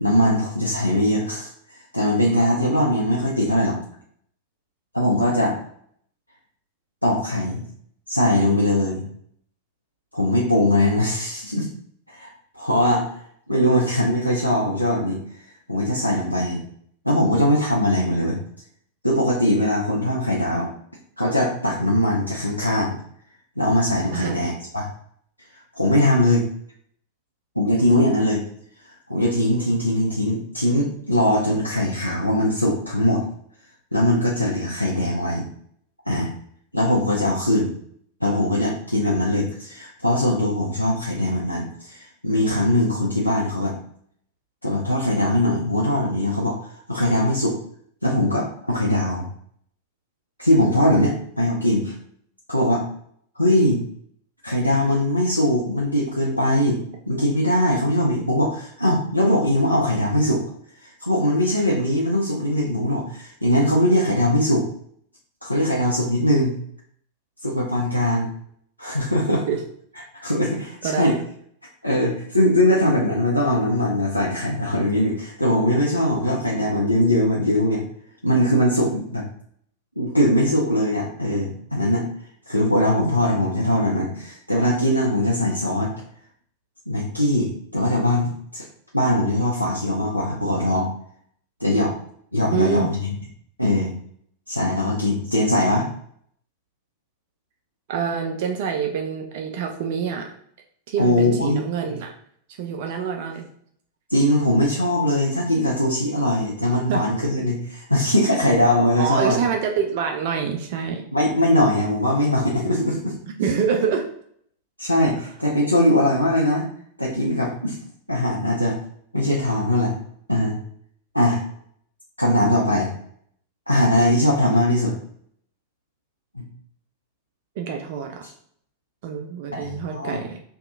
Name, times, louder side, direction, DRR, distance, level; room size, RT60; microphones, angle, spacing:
voice 1, 0.0-3.8 4.9-5.6 7.0-7.6 8.1-9.0 10.1-11.7 12.1-12.3 12.5-13.0 13.5-15.2 15.7-16.6 17.0-18.4 19.0-20.7 21.2-23.0 23.6-24.9 25.8-26.5 27.6-28.4 28.8-33.2 33.9-35.4 36.1-36.3 36.7-37.7 38.2-43.8 44.6-47.6 48.0-49.3 50.4-51.9 52.5-52.8 53.4-53.8 54.4-56.8 57.1-60.4 60.8-64.7 65.4-66.5 67.4-68.3 68.8-69.5 70.2-71.1 71.8-77.8 78.2-79.2 80.0-82.0 82.5-85.9 86.9-88.6 88.9-90.9 91.6-91.9 92.3-93.1 93.6-93.9 94.5-95.9 101.0-101.6 104.1-109.4 111.1-113.1 114.8-116.7 117.0-117.8 118.1-118.8 119.1-120.0 120.3-120.6 121.1-121.4 122.2-122.9 123.7-124.9 126.3-126.4 129.5-130.2, left 1 dB, 90° left, -4 dB, 0.5 m, -21 dB
voice 2, 92.5-92.9 97.9-100.3 100.9-102.1 102.6-103.5 106.9-107.1 109.0-111.0 113.4-114.1 122.7-122.8 127.6-128.2 129.0-130.4, right 6 dB, 50° right, 3 dB, 0.4 m, -26 dB
2.7 x 2.3 x 3.6 m, 0.65 s
figure-of-eight pair, 90°, 0 cm